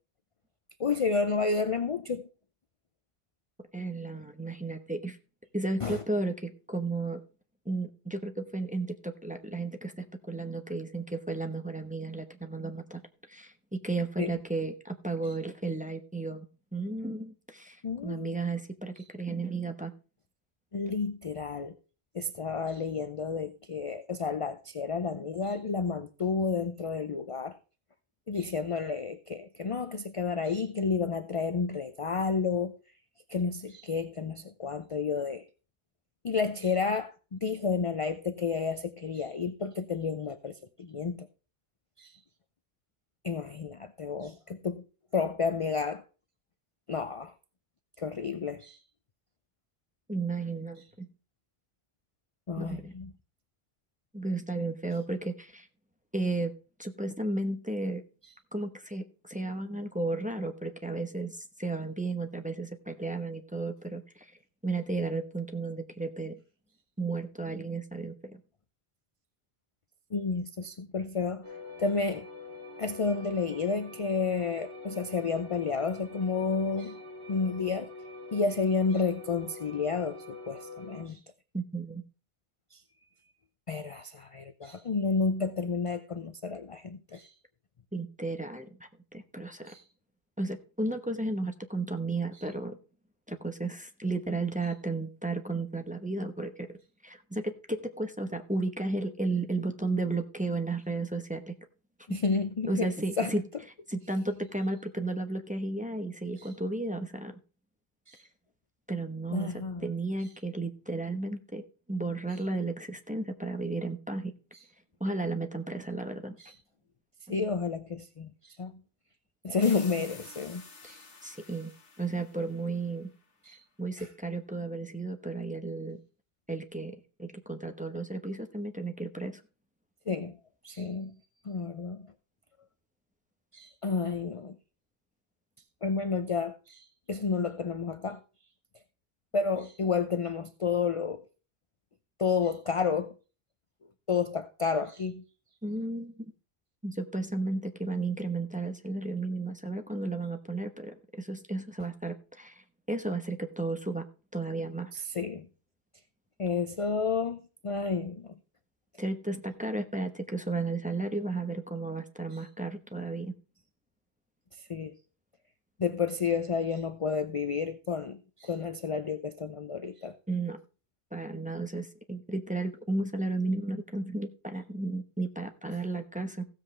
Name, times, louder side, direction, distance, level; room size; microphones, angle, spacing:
voice 1, 0.8-2.3 5.8-6.0 14.2-14.4 17.8-18.4 20.7-21.7 22.1-27.6 28.3-32.8 33.3-35.4 36.2-41.3 42.0-42.2 43.2-44.8 45.1-46.0 46.9-47.3 48.0-48.8 52.5-53.1 70.1-71.5 71.8-72.3 72.8-77.0 77.3-77.9 78.3-81.2 82.7-82.8 83.7-87.3 89.7-89.8 102.1-102.9 103.2-103.3 106.4-106.5 108.1-108.2 109.3-109.9 116.4-116.6 117.3-118.8 119.4-121.0 123.4-123.6 130.1-130.4 130.6-131.2 131.4-132.1 133.5-134.6 135.8-138.2 139.3-141.2 142.2-143.1 144.1-145.2 154.9-155.5 156.4-158.4 164.5-164.9 165.8-170.2, left 5 dB, 40° left, 0.5 m, -31 dB
voice 2, 3.7-5.2 5.5-7.2 7.6-13.0 13.3-13.5 13.8-16.5 16.7-17.8 18.0-19.9 50.1-51.1 52.6-52.9 54.1-55.7 56.1-56.5 56.8-58.0 58.5-64.3 64.6-66.4 67.0-68.4 81.5-82.0 87.9-88.8 89.1-89.7 90.4-92.8 93.3-96.7 97.0-101.5 102.7-103.4 103.9-107.3 108.9-109.5 109.8-111.6 111.9-114.3 115.0-116.4 120.8-121.7 122.0-123.1 123.8-126.0 126.5-126.9 127.2-129.4 145.6-146.3 146.8-152.6 152.9-154.0 154.3-155.0 159.0-163.3 170.3-170.6 171.1-176.5, right 3 dB, 10° right, 0.9 m, -33 dB
Open Sea Morning, 71.4-81.0, left 3 dB, 45° right, 4.9 m, -45 dB
sound 1, 119.6-123.2, left 4 dB, 60° left, 1.7 m, -50 dB
16.0 x 7.5 x 3.2 m
omnidirectional pair, 1.1 m